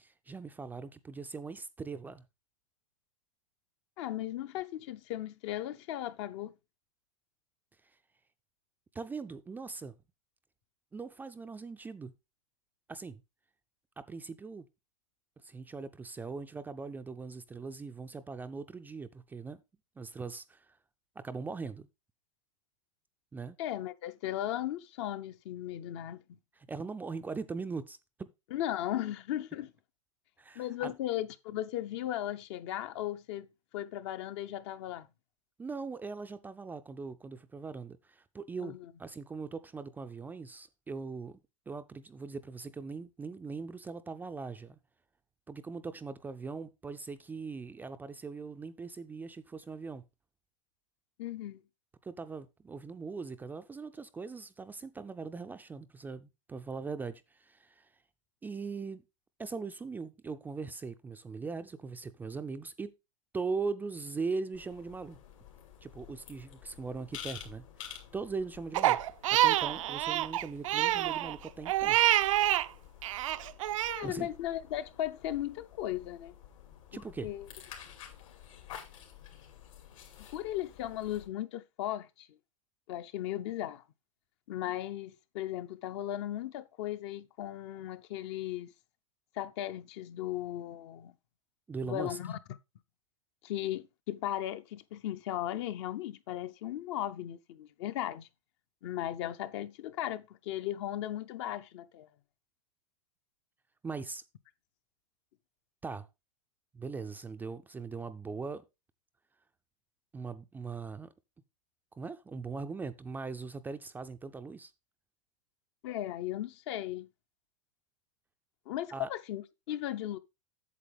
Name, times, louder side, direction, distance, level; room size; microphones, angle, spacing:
voice 1, 0.0-2.2 8.9-9.9 10.9-12.1 12.9-13.2 14.0-14.7 15.4-19.6 20.0-20.8 21.2-21.9 23.3-23.6 26.6-28.3 30.4-30.9 35.6-41.4 41.7-44.8 45.5-50.0 52.0-57.9 58.4-59.0 59.4-62.9 63.3-65.2 65.8-69.0 69.3-72.0 74.0-74.3 76.9-77.3 91.7-92.2 103.8-104.2 105.8-106.1 106.7-108.6 110.1-111.1 112.0-114.7 118.9-119.1, right 4 dB, 10° right, 0.4 m, -40 dB
voice 2, 4.0-6.5 23.6-26.4 28.5-29.7 30.5-35.1 38.6-38.9 51.2-51.6 73.9-76.3 76.9-77.5 80.3-82.4 82.9-83.8 84.5-88.7 89.3-91.1 91.8-92.4 93.4-98.3 98.8-102.1 115.8-117.1 118.7-120.2, left 13 dB, 55° left, 0.7 m, -37 dB
sound 1, 64.5-81.3, left 9 dB, 75° left, 2.6 m, -51 dB
Crying sobbing, 68.7-72.7 73.0-74.0, right 13 dB, 70° right, 0.4 m, -27 dB
8.5 x 6.8 x 3.4 m
hypercardioid pair, 120°, 17 cm